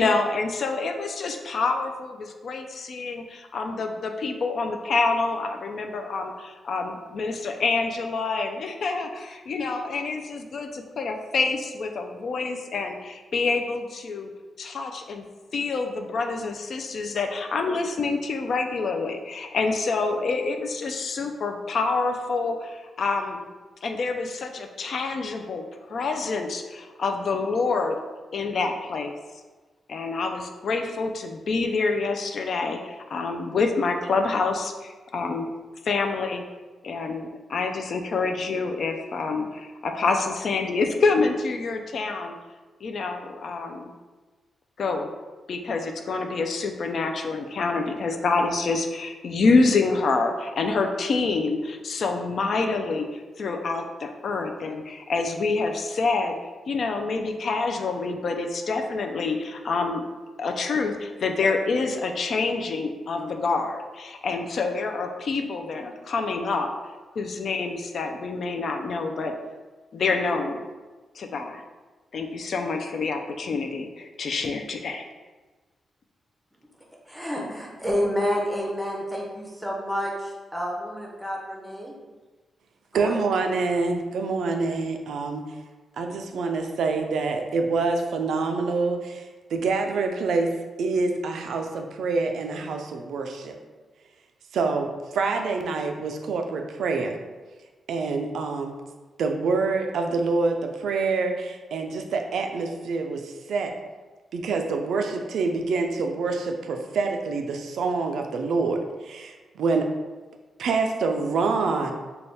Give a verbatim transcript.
You know, and so it was just powerful. It was great seeing um, the, the people on the panel. I remember um, um, Minister Angela, and you know, and it's just good to put a face with a voice and be able to touch and feel the brothers and sisters that I'm listening to regularly. And so it, it was just super powerful. Um, and there was such a tangible presence of the Lord in that place. And I was grateful to be there yesterday um, with my Clubhouse um, family. And I just encourage you, if um, Apostle Sandy is coming to your town, you know, um, go, because it's going to be a supernatural encounter, because God is just using her and her team so mightily throughout the earth. And as we have said, you know, maybe casually, but it's definitely um, a truth that there is a changing of the guard. And so there are people that are coming up whose names that we may not know, but they're known to God. Thank you so much for the opportunity to share today. Amen, amen. Thank you so much, uh, woman of God, Renee. Good morning, good morning. Um, I just want to say that it was phenomenal. The gathering place is a house of prayer and a house of worship. So Friday night was corporate prayer, and um, the word of the Lord, the prayer, and just the atmosphere was set because the worship team began to worship prophetically the song of the Lord. When Pastor Ron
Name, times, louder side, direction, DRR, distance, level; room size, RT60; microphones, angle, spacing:
voice 1, 0.0-14.3 14.6-15.2 15.5-23.5 23.8-28.0 28.3-29.1 29.9-35.5 35.9-36.5 36.8-42.4 42.8-43.9 44.8-45.1 45.5-56.4 56.7-60.1 60.4-66.7 67.2-69.3 69.9-70.7 71.2-71.6 72.1-75.0, left 3 dB, 55° left, 4 dB, 0.3 m, -27 dB
voice 2, 77.1-81.9 82.9-83.2, equal, ahead, -2 dB, 0.6 m, -29 dB
voice 3, 82.9-85.4 86.0-93.6 94.5-97.1 97.9-98.8 99.2-103.7 104.3-109.9 110.6-111.9, right 4 dB, 85° right, 4 dB, 0.3 m, -26 dB
3.3 x 2.2 x 4.0 m, 1.3 s
wide cardioid pair, 145°, 0 cm